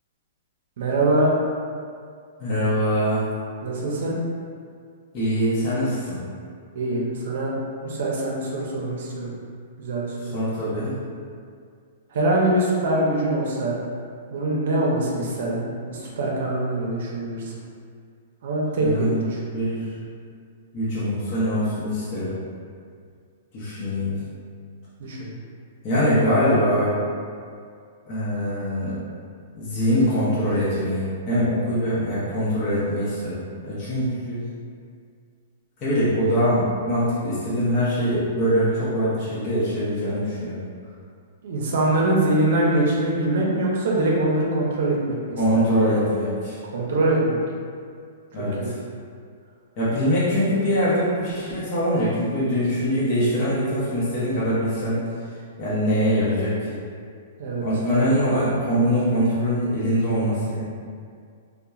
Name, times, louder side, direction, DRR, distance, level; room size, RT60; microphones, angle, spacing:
voice 1, 0.8-1.3 3.6-4.1 6.7-7.5 7.8-9.3 9.8-10.3 12.1-13.8 14.3-17.5 18.4-19.4 25.0-25.3 41.4-45.7 46.7-47.4 48.4-48.7 57.4-57.6, right 1 dB, 65° right, -4 dB, 0.6 m, -23 dB
voice 2, 2.4-3.2 5.1-6.2 10.2-11.0 18.8-19.2 19.5-19.8 20.7-22.4 23.5-24.2 25.8-27.0 28.1-29.0 29.5-34.5 35.8-40.6 45.4-46.5 48.3-48.7 49.8-55.0 55.6-56.7 57.6-60.6, equal, 35° left, -11 dB, 0.7 m, -23 dB
2.8 x 2.1 x 2.3 m, 2.2 s
hypercardioid pair, 150°, 0 cm